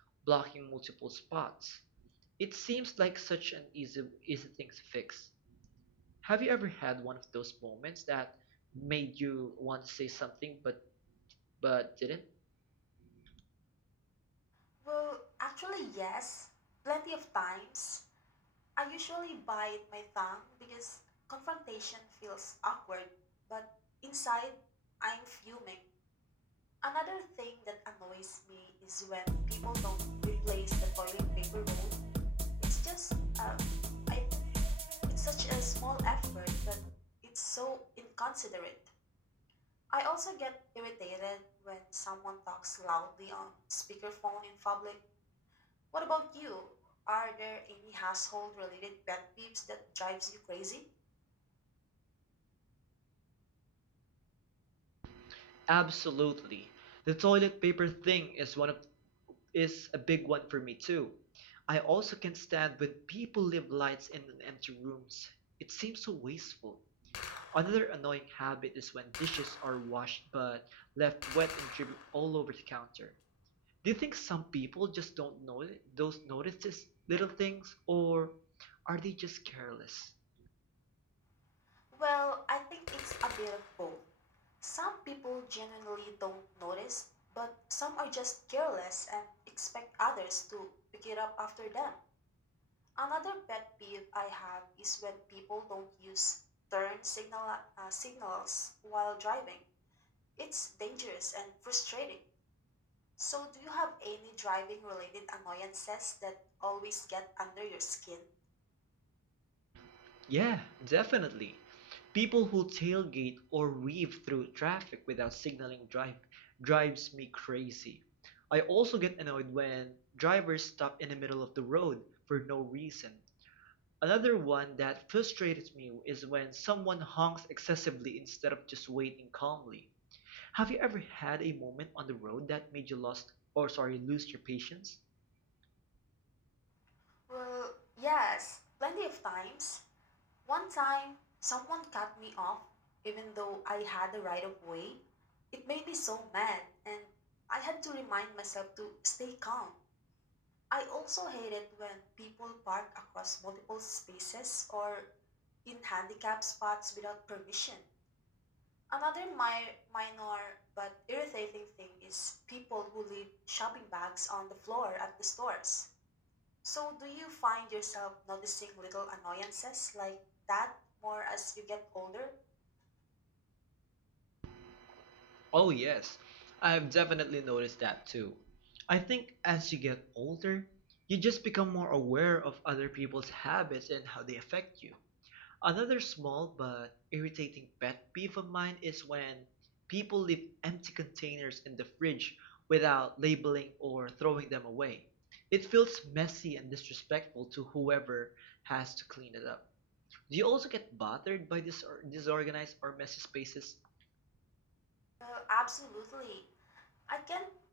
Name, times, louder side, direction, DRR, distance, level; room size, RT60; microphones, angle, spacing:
voice 1, 0.3-1.8 2.4-5.3 6.2-8.3 8.7-10.7 11.6-12.2 55.0-58.8 59.5-65.3 65.7-66.8 67.2-73.1 73.8-78.3 78.6-80.1 109.8-118.0 118.2-122.0 122.3-123.2 123.6-123.7 124.0-129.8 130.3-133.2 133.6-135.0 174.4-178.4 178.7-180.6 181.1-185.0 185.3-189.4 189.9-195.0 195.3-199.6 200.1-203.7, right 8 dB, 80° right, 14 dB, 0.4 m, -35 dB
voice 2, 14.8-16.5 16.8-18.0 18.8-21.0 21.3-23.0 23.5-23.6 24.0-24.5 25.0-25.8 26.8-31.9 32.7-33.6 34.1-34.5 35.2-36.8 37.3-38.7 39.9-45.0 45.9-46.7 47.1-50.8 81.9-84.0 84.6-87.0 87.4-89.3 89.6-90.7 91.0-92.0 93.0-96.3 96.7-99.6 100.4-102.2 103.2-106.3 106.6-108.2 137.3-139.8 140.5-141.2 141.4-142.6 143.0-145.0 145.7-147.1 147.5-149.7 150.7-155.0 155.7-157.8 158.9-165.9 166.6-170.1 170.5-170.7 171.0-172.3 205.2-206.4 206.7-207.5, left 2 dB, 10° left, 3 dB, 1.1 m, -40 dB
sound 1, 29.3-36.9, right 1 dB, 25° right, 0.7 m, -36 dB
Gunshot gunfire, 67.1-68.0 69.1-70.1 71.2-72.5 82.9-83.9, left 7 dB, 80° left, 0.7 m, -46 dB
8.9 x 3.2 x 5.4 m, 0.41 s
head